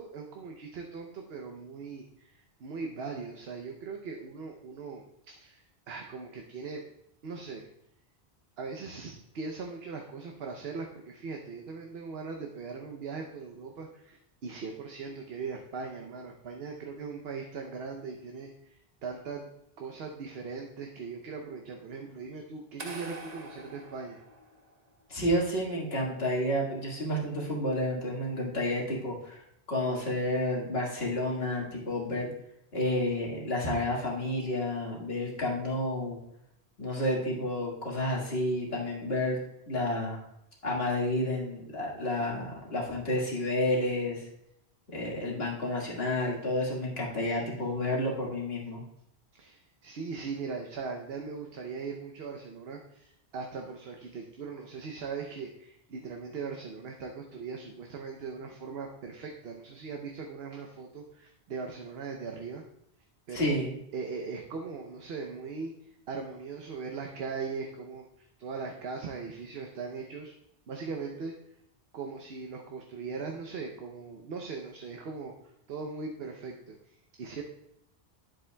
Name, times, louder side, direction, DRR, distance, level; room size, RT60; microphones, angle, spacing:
voice 1, 0.0-6.8 7.2-7.7 8.6-19.5 19.8-24.2 49.3-62.6 63.3-63.6 63.9-65.7 66.1-70.3 70.7-71.3 71.9-77.4, right 4 dB, 70° right, 2 dB, 0.9 m, -40 dB
sound 1, 22.8-24.9, right 1 dB, 40° right, 0.8 m, -44 dB
voice 2, 25.1-29.4 29.7-32.3 32.7-36.2 36.8-39.4 39.7-40.2 40.6-44.3 44.9-48.8 63.3-63.7, left 1 dB, 65° left, -3 dB, 2.0 m, -30 dB
10.0 x 7.5 x 2.2 m, 0.78 s
omnidirectional pair, 1.1 m